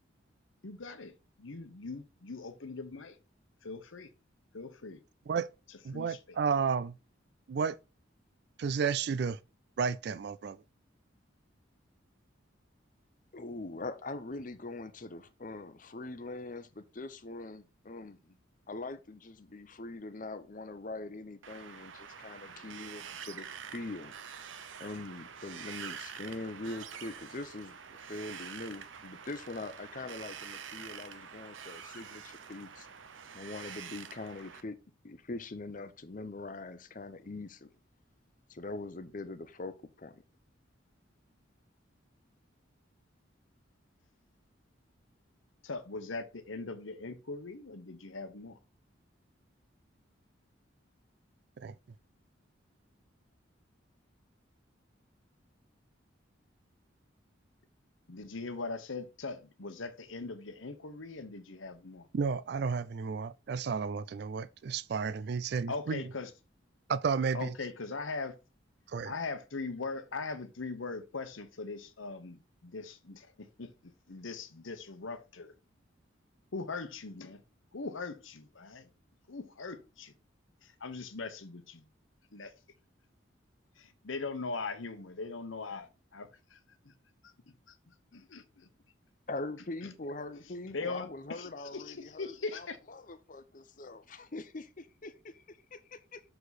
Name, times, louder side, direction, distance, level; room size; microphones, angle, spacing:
voice 1, 0.6-3.2 3.6-4.1 4.5-5.0 5.9-6.2 45.6-48.6 58.1-62.1 65.7-66.3 67.3-68.3 69.0-75.5 76.5-77.4 77.7-78.9 79.3-80.1 80.6-81.9 82.3-82.5 83.8-86.6 86.8-86.9 87.2-87.5 88.1-88.7 90.7-92.8, left 3 dB, 90° left, 1.0 m, -40 dB
voice 2, 5.8-7.0 7.5-7.8 8.6-9.4 9.8-10.6 51.6-51.7 62.1-66.0 66.9-67.5 68.9-69.1, right 6 dB, 55° right, 0.3 m, -32 dB
voice 3, 13.3-18.4 18.7-24.1 24.8-27.8 28.0-32.9 33.3-34.8 35.0-37.7 38.5-40.2 89.3-93.4 93.8-96.2, left 2 dB, 45° left, 0.7 m, -42 dB
Wind, 21.4-34.6, right 7 dB, 80° right, 0.7 m, -46 dB
6.5 x 4.8 x 4.1 m
head